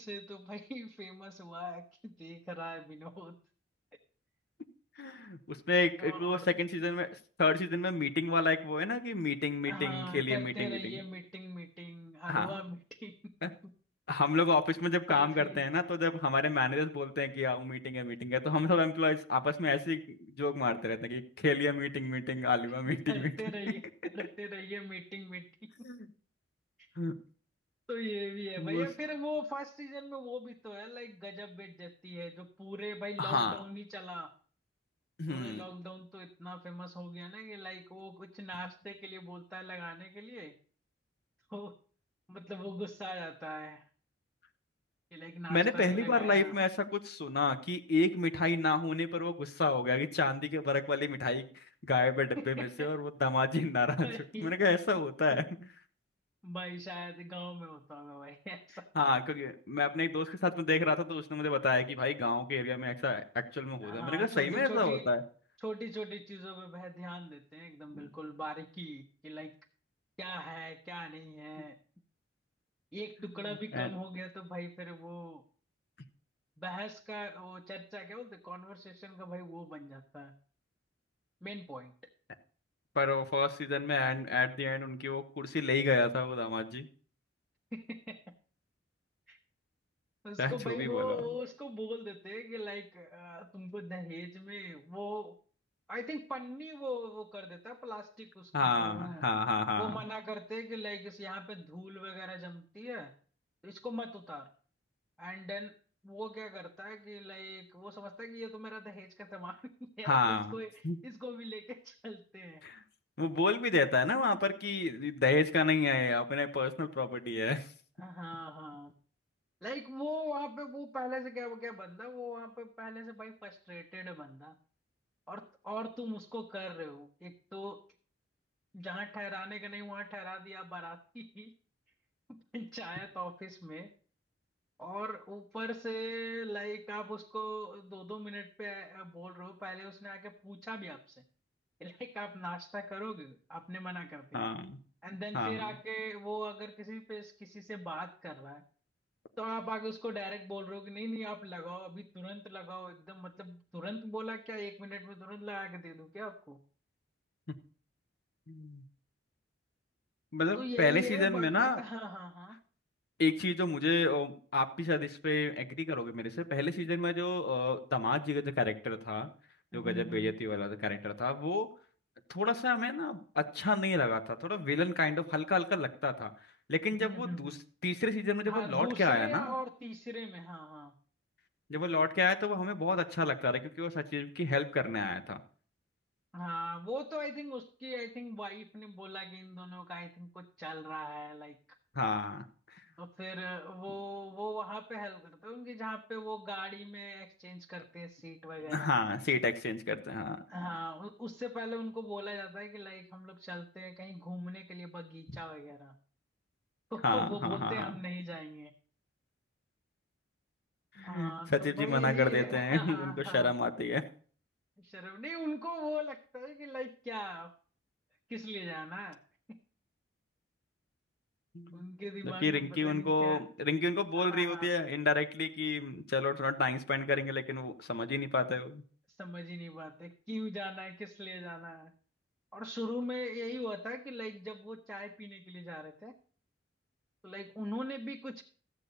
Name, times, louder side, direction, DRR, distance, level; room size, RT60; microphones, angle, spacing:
voice 1, 0.0-3.4 6.0-6.5 9.7-13.7 15.1-15.6 23.1-25.9 26.8-26.9 27.9-34.3 35.3-40.5 41.5-41.8 42.3-43.8 45.1-46.6 52.3-52.9 54.0-54.5 55.3-55.4 56.4-59.1 63.8-65.0 65.6-69.5 70.2-71.8 72.9-75.4 76.6-80.3 81.4-81.9 87.7-88.3 89.3-89.4 90.2-95.4 95.9-99.2 99.8-103.1 103.6-104.5 105.2-105.7 106.0-112.6 118.0-118.9 119.6-124.5 125.3-127.8 128.7-131.5 132.3-133.9 134.8-141.2 141.8-144.5 145.0-148.6 149.4-156.6 160.5-162.6 169.7-170.3 177.0-177.6 178.5-180.9 186.3-191.6 193.0-198.9 200.5-205.9 206.9-208.7 211.0-213.5 214.8-217.5 218.3-219.2 219.5-219.6 221.7-223.4 224.1-224.7 229.2-231.9 232.5-236.1 237.2-238.4, equal, ahead, 1 dB, 1.0 m, -42 dB
voice 2, 5.0-7.1 7.4-11.0 12.3-12.5 13.4-13.5 14.1-23.3 25.8-26.1 27.0-27.1 28.6-28.9 33.2-33.6 35.2-35.6 45.5-51.4 51.8-54.1 54.4-55.4 58.9-65.2 67.9-68.1 73.7-73.9 83.0-86.9 90.4-91.2 98.5-99.9 110.0-110.5 110.8-111.0 112.6-112.8 113.2-117.6 144.3-144.8 145.3-145.7 158.5-158.8 160.3-161.8 163.2-169.3 169.7-171.7 172.3-176.3 176.7-177.5 177.8-179.5 181.7-185.4 192.0-192.4 198.7-200.4 207.0-207.9 211.0-214.0 221.5-221.8 222.2-228.8, left 3 dB, 60° left, 10 dB, 1.1 m, -31 dB
14.0 x 8.3 x 4.0 m, 0.42 s
head